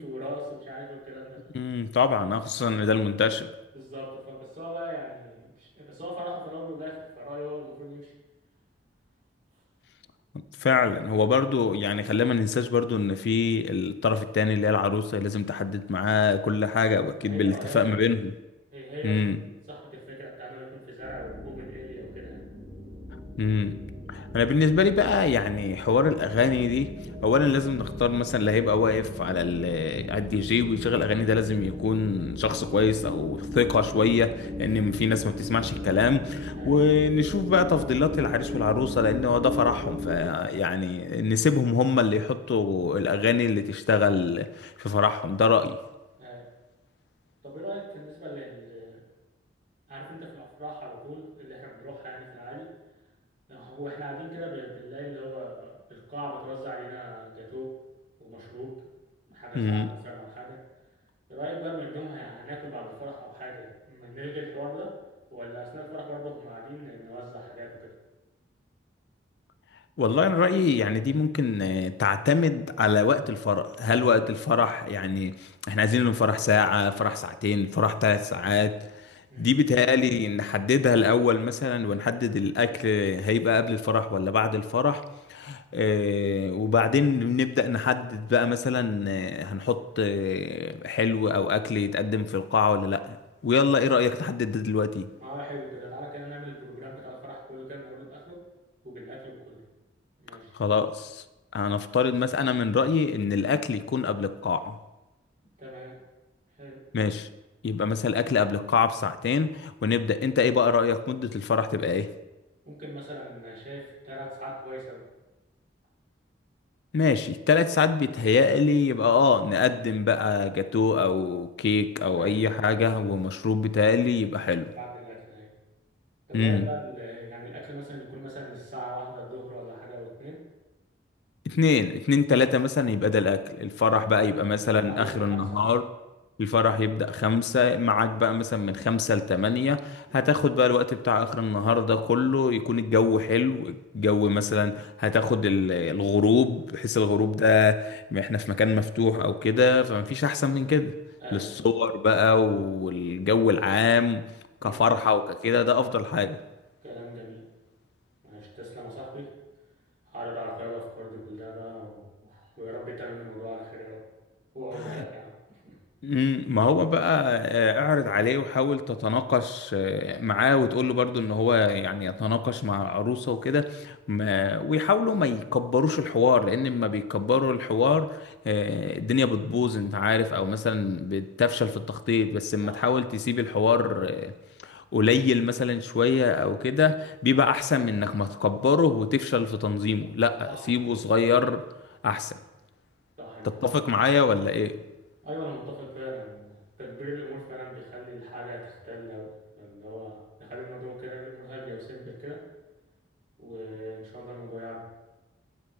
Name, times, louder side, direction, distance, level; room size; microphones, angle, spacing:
voice 1, 0.0-1.4 2.6-2.8 3.7-8.1 17.2-18.0 18.7-22.4 34.8-34.9 36.5-36.8 46.2-46.4 47.4-49.0 49.9-52.7 53.5-57.7 58.2-58.7 59.3-60.6 61.3-64.9 65.3-67.9 79.3-79.5 95.2-98.4 98.8-99.6 100.2-100.5 105.6-106.0 106.5-106.8 112.7-115.0 122.2-122.4 124.6-125.5 126.3-130.4 133.8-134.5 134.8-135.7 140.1-140.3 147.0-147.3 151.2-151.5 154.6-154.8 156.8-157.5 158.2-159.3 160.1-164.0 164.5-165.8 182.6-182.8 190.5-191.3 193.2-193.8 195.2-202.4 203.4-204.8, equal, 40° right, 2.7 m, -39 dB
voice 2, 1.5-3.5 10.6-18.3 19.0-19.4 23.4-26.9 27.2-45.8 59.5-59.9 70.0-75.3 75.7-78.8 79.4-85.0 85.3-93.2 93.4-95.1 100.5-101.1 101.5-104.7 106.9-107.3 107.6-112.1 116.9-124.7 126.3-126.7 131.5-135.8 136.4-150.9 151.3-154.2 154.6-156.4 164.9-165.0 166.0-184.3 184.6-191.6 192.0-192.4 193.6-194.8, left 5 dB, 65° left, 0.3 m, -24 dB
sound 1, 21.0-40.1, left 1 dB, 20° right, 2.8 m, -37 dB
10.5 x 5.1 x 3.4 m
head